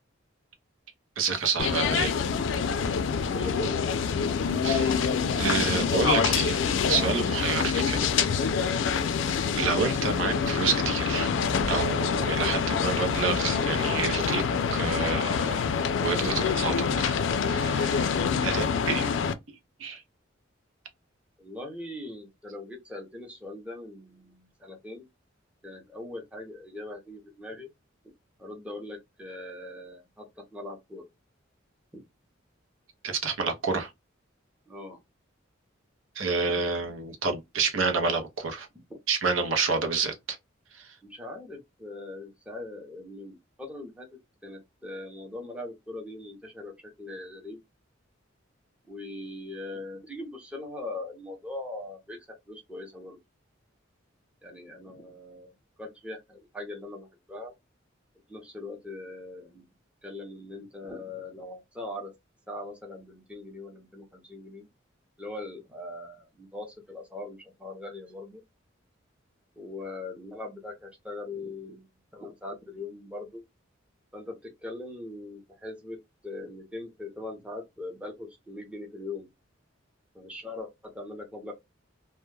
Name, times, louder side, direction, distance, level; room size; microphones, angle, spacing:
voice 1, 1.2-2.1 4.6-5.0 5.3-6.6 6.9-8.1 9.5-11.3 11.7-14.4 14.7-15.6 16.0-17.2 17.5-19.1 19.5-20.0 33.0-33.9 36.2-38.7 39.1-40.4 40.7-40.9, right 4 dB, 85° right, 0.7 m, -29 dB
sound 1, 1.6-19.3, left 6 dB, 65° left, 0.3 m, -26 dB
voice 2, 3.3-3.8 18.5-18.7 21.4-25.1 25.6-27.7 28.4-30.3 30.5-31.1 31.9-32.0 34.7-35.0 41.0-44.1 44.4-46.7 47.0-47.6 48.9-52.2 52.5-53.2 54.4-57.5 58.3-59.6 60.0-62.1 62.5-64.7 65.2-68.4 69.6-71.8 72.1-73.4 74.1-76.0 76.2-79.3 80.1-81.5, left 2 dB, 5° right, 0.6 m, -40 dB
2.2 x 2.1 x 3.1 m
head